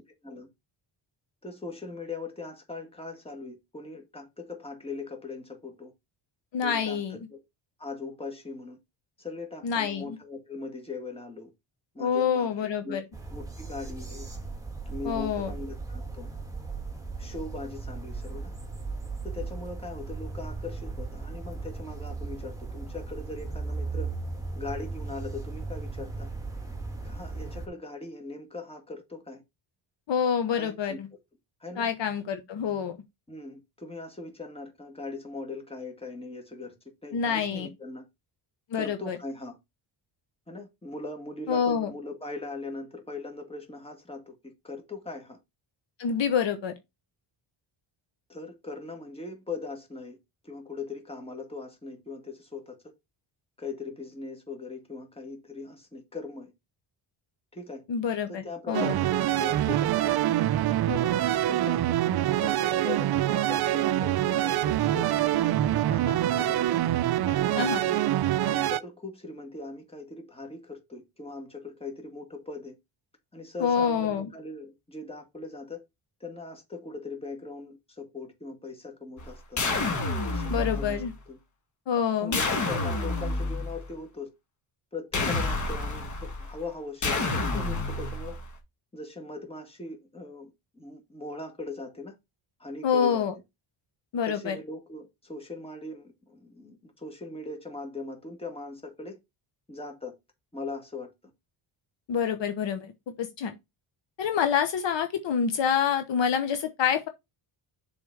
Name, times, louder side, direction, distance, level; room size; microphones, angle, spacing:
voice 1, 1.4-5.9 6.6-7.4 7.8-8.8 9.2-11.5 11.9-13.0 13.3-14.3 14.9-16.3 17.2-18.5 19.2-24.1 24.6-26.3 27.0-29.4 30.6-31.0 31.6-31.9 33.3-36.8 37.0-38.1 38.7-39.6 40.5-45.4 48.3-50.2 50.4-52.8 53.6-56.5 57.5-57.8 58.3-60.2 60.8-66.8 67.2-68.1 68.5-72.7 73.3-75.8 76.2-79.8 80.3-81.0 81.3-81.4 82.2-84.3 84.9-88.4 88.9-92.2 92.6-93.3 94.2-99.2 99.7-100.1 100.5-101.1, left 3 dB, 10° left, 2.0 m, -40 dB
voice 2, 6.5-7.2 9.6-10.2 12.0-13.0 15.0-15.5 30.1-31.1 31.8-32.9 37.1-37.7 38.7-39.2 41.5-41.9 46.0-46.7 57.9-58.9 67.6-67.8 73.6-74.3 80.5-81.1 81.9-82.4 92.8-93.3 94.1-94.6 102.1-102.9 103.2-103.5 104.2-107.1, left 7 dB, 60° left, 1.0 m, -27 dB
sound 1, 13.1-27.7, right 3 dB, 5° right, 1.5 m, -37 dB
sound 2, 58.7-68.8, right 13 dB, 55° right, 0.5 m, -25 dB
sound 3, 79.2-81.2 82.3-83.9 85.1-86.6 87.0-88.6, left 3 dB, 35° left, 1.6 m, -29 dB
7.1 x 4.1 x 4.7 m
cardioid pair, 140°, 49 cm